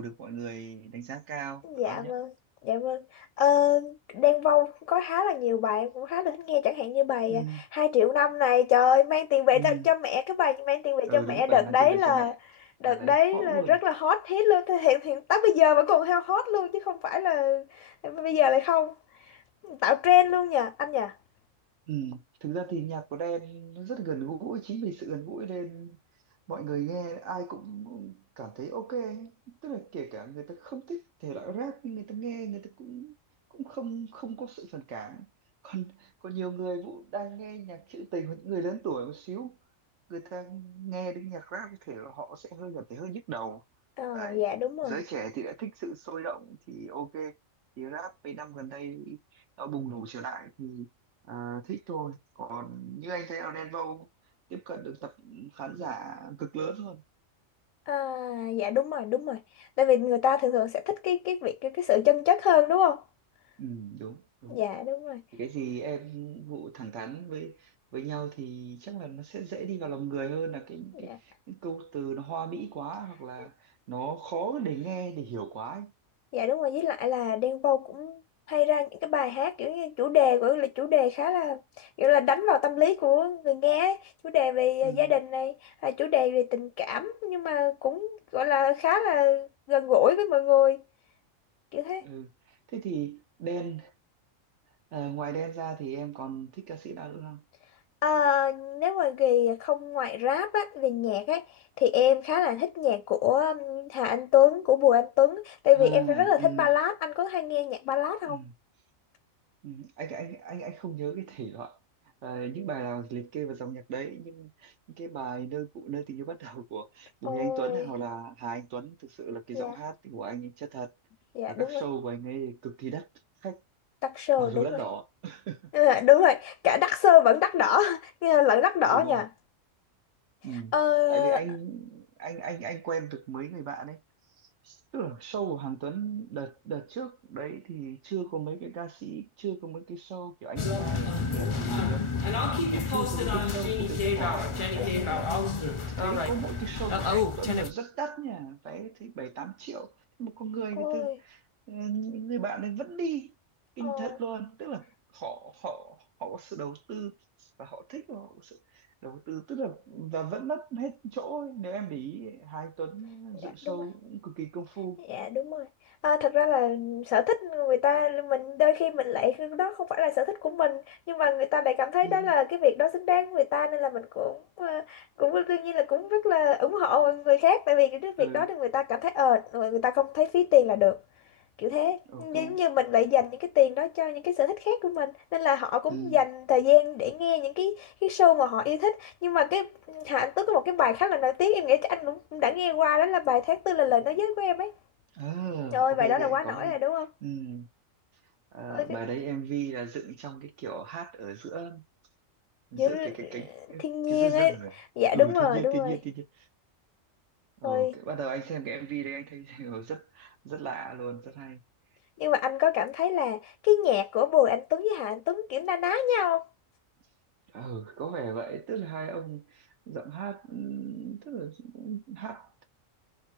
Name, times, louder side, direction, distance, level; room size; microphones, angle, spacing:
voice 1, 0.0-2.2 7.3-7.6 9.5-9.9 11.1-12.3 12.8-13.8 21.9-26.0 26.5-33.1 33.5-35.3 35.6-39.6 40.1-43.6 44.1-44.4 44.8-47.3 47.8-50.9 51.3-54.1 54.5-57.0 63.6-64.6 65.3-75.9 84.8-85.2 92.0-93.9 94.9-97.4 105.8-106.7 108.2-108.5 109.6-111.8 112.2-120.9 121.5-123.1 123.4-123.6 124.4-125.6 128.9-129.2 130.4-130.7 131.1-134.0 134.6-142.0 142.7-145.5 145.9-149.9 150.2-151.4 151.7-153.3 153.8-157.1 157.4-165.0 172.0-172.3 178.2-178.5 182.1-182.6 185.9-186.2 195.1-196.8 197.2-197.7 198.5-201.8 202.7-204.7 205.1-206.5 207.6-211.6 217.5-222.6, right 7 dB, 65° right, 1.0 m, -36 dB
voice 2, 1.7-2.3 2.6-12.3 12.8-18.9 19.3-19.4 19.6-21.1 44.0-45.0 57.9-63.0 64.5-65.2 71.1-71.2 76.3-78.2 78.5-90.8 91.7-92.0 98.0-101.4 101.8-108.4 117.3-117.9 119.5-119.7 121.3-121.8 124.0-124.7 125.7-129.3 130.7-131.4 144.8-144.9 150.8-151.2 153.8-154.2 165.1-165.7 166.0-181.0 181.6-194.7 195.7-197.1 198.7-198.9 202.7-203.1 203.8-204.5 205.0-206.0 207.6-207.9 212.2-216.5, left 11 dB, 85° left, 1.0 m, -24 dB
sound 1, 140.6-147.7, left 5 dB, 45° left, 0.4 m, -29 dB
3.4 x 2.9 x 4.5 m
omnidirectional pair, 1.3 m